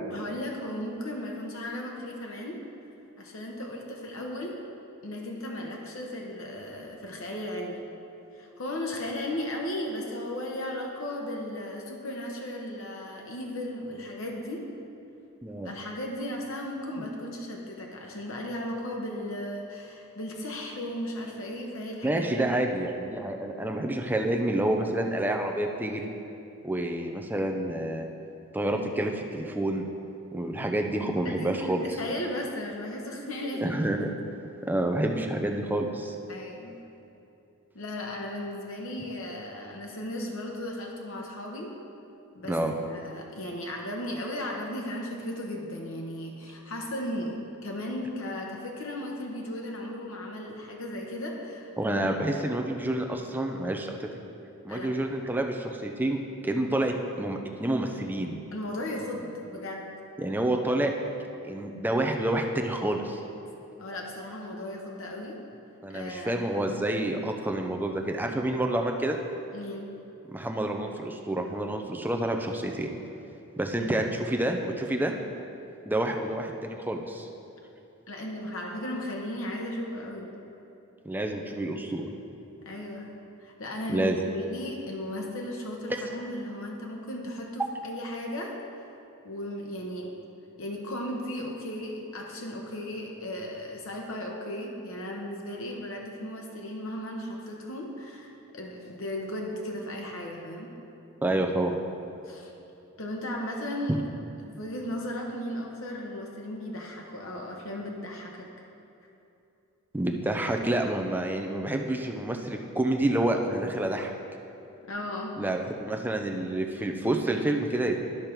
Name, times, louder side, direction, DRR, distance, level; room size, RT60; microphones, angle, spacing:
voice 1, 0.1-2.6 3.2-4.6 5.0-7.9 8.3-14.6 15.6-22.4 31.2-33.8 36.3-36.8 37.7-41.7 42.3-42.6 42.9-52.1 54.7-55.1 58.5-59.9 63.8-65.4 65.9-66.8 69.5-69.9 73.8-74.0 78.1-80.3 82.6-83.1 83.4-88.6 89.2-90.1 90.6-100.7 102.2-102.5 103.0-104.0 104.4-108.5 114.9-115.4, left 1 dB, 75° left, 0 dB, 1.0 m, -36 dB
voice 2, 15.4-15.7 22.0-26.1 26.6-28.1 28.5-29.9 30.3-31.8 33.5-34.1 34.7-36.1 42.5-42.7 51.8-54.1 54.6-56.2 56.4-58.4 60.2-60.9 61.4-63.2 65.8-69.2 70.3-72.9 73.6-75.1 75.9-77.3 81.0-82.0 83.9-84.2 101.2-101.8 103.9-104.0 109.9-114.1 115.4-118.0, right 1 dB, 10° right, 3 dB, 0.5 m, -28 dB
12.0 x 5.1 x 4.5 m, 2.8 s
head